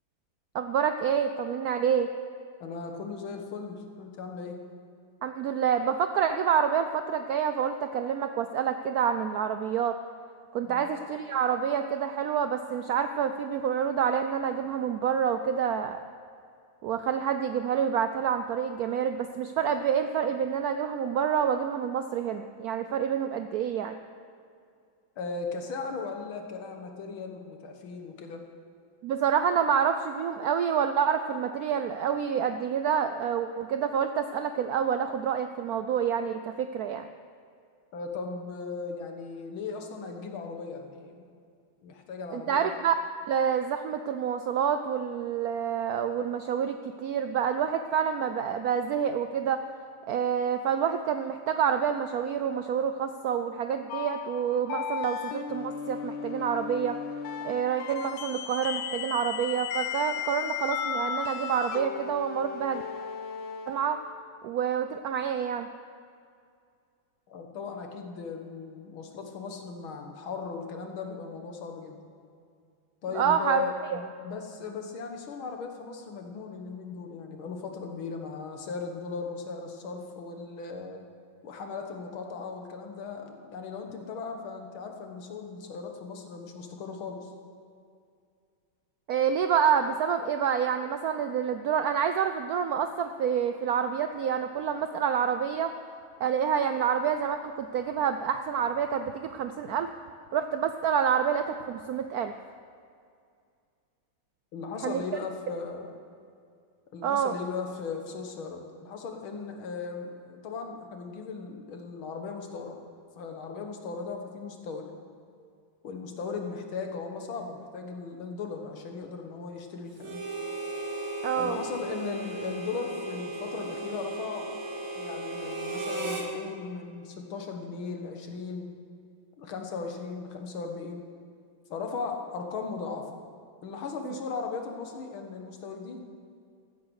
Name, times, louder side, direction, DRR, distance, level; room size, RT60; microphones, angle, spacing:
voice 1, 0.5-2.1 5.2-10.0 10.5-16.0 16.8-24.0 29.0-37.1 42.3-42.9 43.3-49.7 50.1-57.0 57.4-62.8 63.7-64.0 64.4-65.7 73.1-73.6 89.1-95.7 96.2-99.9 100.3-102.3 104.8-105.0 107.0-107.3 121.2-121.6 134.0-134.2, right 8 dB, 80° right, 8 dB, 0.8 m, -28 dB
voice 2, 2.6-4.6 10.6-10.9 25.2-28.4 37.9-41.3 41.8-42.8 67.3-72.0 73.0-81.0 81.4-87.3 104.5-105.9 106.9-112.8 113.2-115.0 115.8-120.2 121.4-124.5 125.0-128.7 129.4-131.1 131.7-133.1 133.6-136.0, left 4 dB, 90° left, 4 dB, 2.2 m, -37 dB
sound 1, 53.9-64.1, left 8 dB, 70° left, 1.3 m, -35 dB
Harmonica, 120.0-126.3, right 2 dB, 50° right, 2.2 m, -35 dB
15.0 x 9.5 x 6.4 m, 2.3 s
omnidirectional pair, 2.2 m